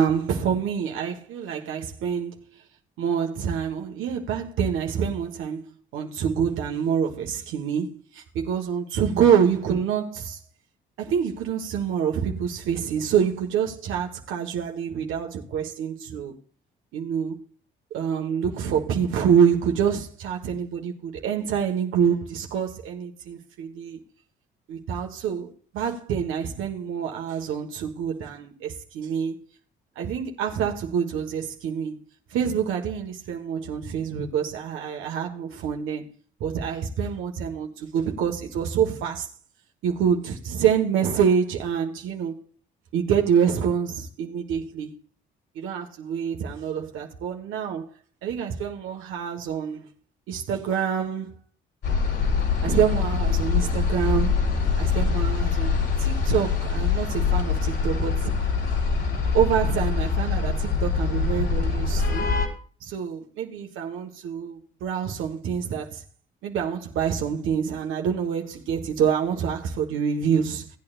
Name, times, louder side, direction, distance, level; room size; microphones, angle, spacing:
voice 1, 0.0-2.4 3.0-10.4 11.0-16.3 16.9-17.4 17.9-24.0 24.7-29.4 29.9-32.0 32.3-36.0 36.4-39.3 39.8-42.4 42.9-45.0 45.5-47.9 48.2-49.9 50.3-51.4 52.6-54.5 54.8-58.3 59.3-62.3 62.8-66.0 66.4-70.7, right 7 dB, 85° right, 1.5 m, -26 dB
sound 1, 51.8-62.5, left 5 dB, 65° left, 3.6 m, -24 dB
17.5 x 9.0 x 2.5 m
cardioid pair, 90°, 20 cm